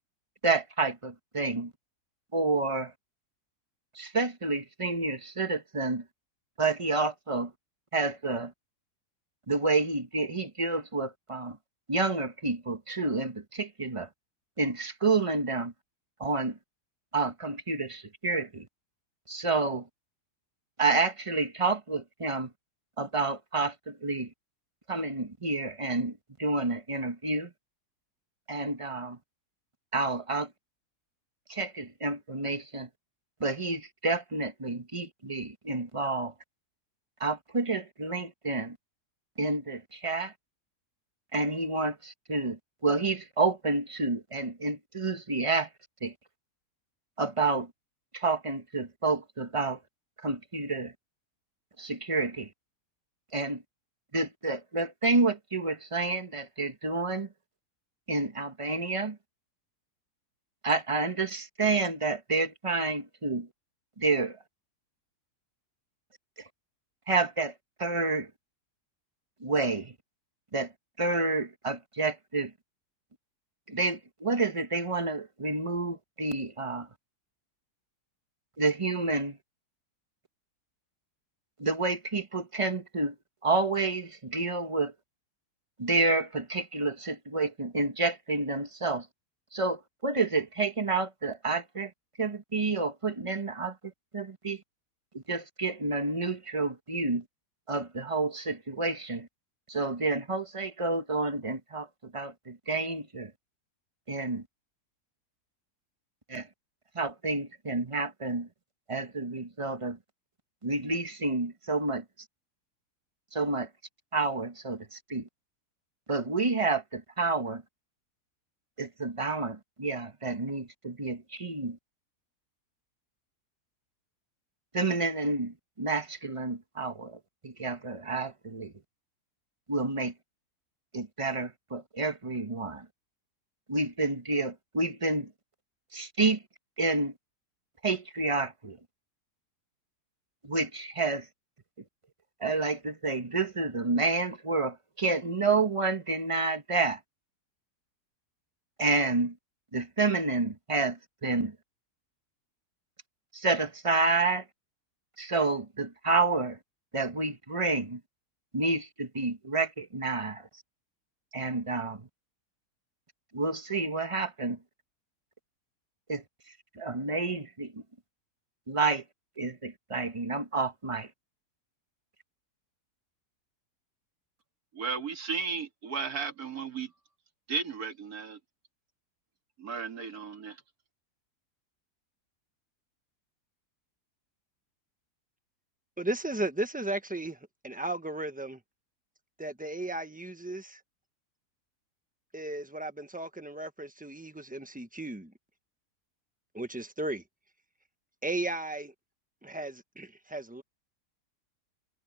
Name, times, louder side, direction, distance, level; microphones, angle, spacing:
voice 1, 0.4-1.7 2.3-2.9 3.9-6.0 6.6-7.5 7.9-8.5 9.5-11.6 11.9-14.1 14.6-15.7 16.2-16.6 17.1-18.7 19.3-19.9 20.8-22.5 23.0-24.3 24.9-27.5 28.5-29.2 29.9-30.5 31.5-32.9 33.4-36.3 37.2-38.8 39.4-40.3 41.3-45.7 46.0-46.1 47.2-47.7 48.1-49.8 50.2-50.9 51.8-52.5 53.3-53.6 54.1-57.3 58.1-59.2 60.6-63.5 64.0-64.4 67.1-67.5 67.8-68.3 69.4-69.9 70.5-70.7 71.0-72.5 73.7-76.9 78.6-79.4 81.6-83.1 83.4-84.9 85.8-89.1 89.5-91.9 92.2-93.8 94.1-94.6 95.1-97.2 97.7-99.3 99.7-103.3 104.1-104.4 106.3-106.5 106.9-108.5 108.9-110.0 110.6-112.0 113.3-113.7 114.1-115.3 116.1-117.6 118.8-121.8 124.7-128.7 129.7-130.1 130.9-132.9 133.7-135.3 135.9-136.4 136.8-137.1 137.8-138.8 140.4-141.3 142.4-147.0 148.8-149.3 149.7-151.5 153.3-154.4 155.2-156.6 156.9-158.0 158.5-160.5 161.3-162.1 163.3-164.6 166.1-166.2 166.8-167.8 168.7-169.0 169.4-171.1, right 3 dB, 20° right, 1.2 m, -29 dB
voice 2, 174.7-176.9 177.5-178.4 179.6-180.6, right 5 dB, 65° right, 2.3 m, -34 dB
voice 3, 186.0-188.6 189.4-190.8 192.3-195.3 196.5-197.2 198.2-198.9 199.4-200.6, right 2 dB, 5° right, 1.1 m, -35 dB
omnidirectional pair, 1.7 m